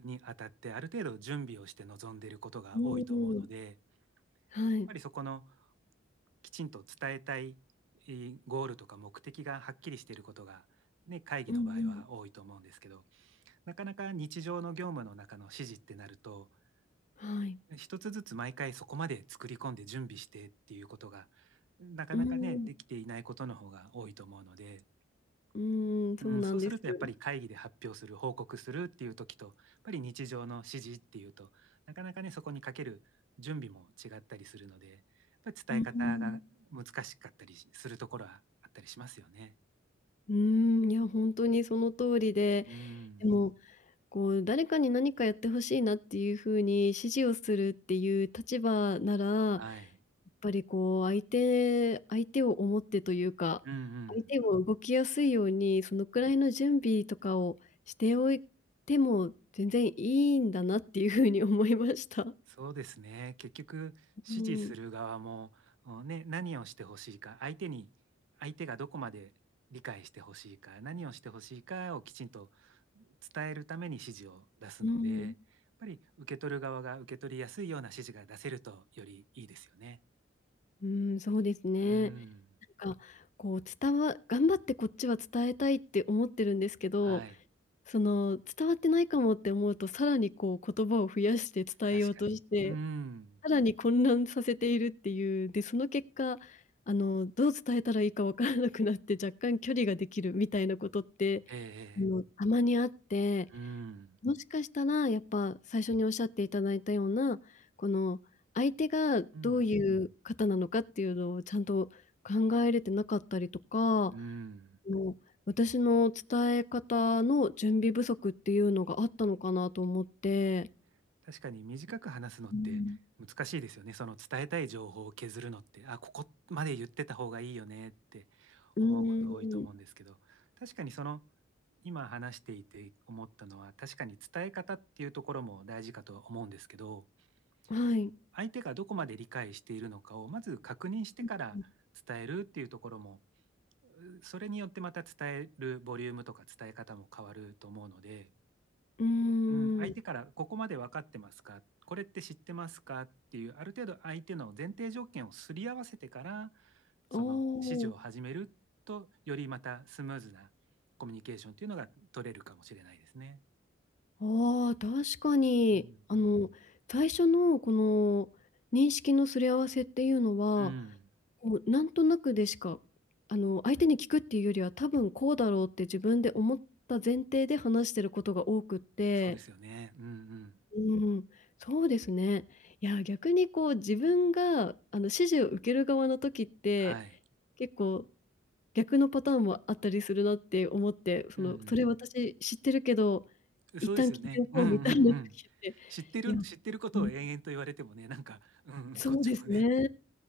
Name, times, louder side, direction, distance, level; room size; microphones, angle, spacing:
voice 1, 0.0-3.7 4.9-5.4 6.5-7.6 8.1-10.6 11.1-16.5 17.7-21.5 21.8-24.8 26.2-33.0 33.4-35.0 35.4-36.4 36.7-38.4 38.7-39.5 42.7-43.3 49.6-49.9 53.6-54.2 62.6-67.9 68.4-69.3 69.7-73.1 73.3-75.3 75.8-80.0 81.8-82.4 87.0-87.3 91.9-93.4 101.5-102.0 103.5-104.2 109.3-109.7 114.1-114.8 121.2-122.8 123.2-131.2 131.8-137.0 138.3-141.6 142.1-143.2 143.8-148.3 149.5-151.6 151.9-153.1 153.3-156.7 157.1-158.5 158.9-160.5 161.0-163.4 165.7-165.9 170.6-171.0 179.2-180.5 186.8-187.1 191.4-191.8 193.7-195.3 195.6-199.6, right 5 dB, 80° right, 0.4 m, -42 dB
voice 2, 2.7-3.5 4.5-4.9 11.5-12.0 17.2-17.6 22.1-22.7 25.5-27.1 35.7-36.4 40.3-42.9 43.2-43.5 44.1-49.6 50.4-53.6 54.1-57.5 58.0-58.4 58.9-62.3 64.3-64.7 74.8-75.3 80.8-82.1 82.8-83.1 83.4-87.2 87.9-92.7 93.4-96.5 96.9-101.4 102.0-103.4 104.2-107.4 107.8-108.2 108.6-111.9 112.2-114.1 114.9-115.1 115.6-120.7 122.5-123.0 128.8-129.7 137.7-138.1 149.0-149.9 157.1-157.9 164.2-165.8 166.1-166.5 166.9-168.3 168.7-170.7 171.4-172.8 173.3-176.6 176.9-179.4 180.7-181.2 181.6-182.4 182.8-186.9 187.8-188.1 188.8-189.6 189.8-193.2 194.0-195.1 195.6-195.9 196.3-196.4 196.9-197.1 199.0-199.9, left 3 dB, 40° left, 0.5 m, -29 dB
18.5 x 6.5 x 2.6 m
head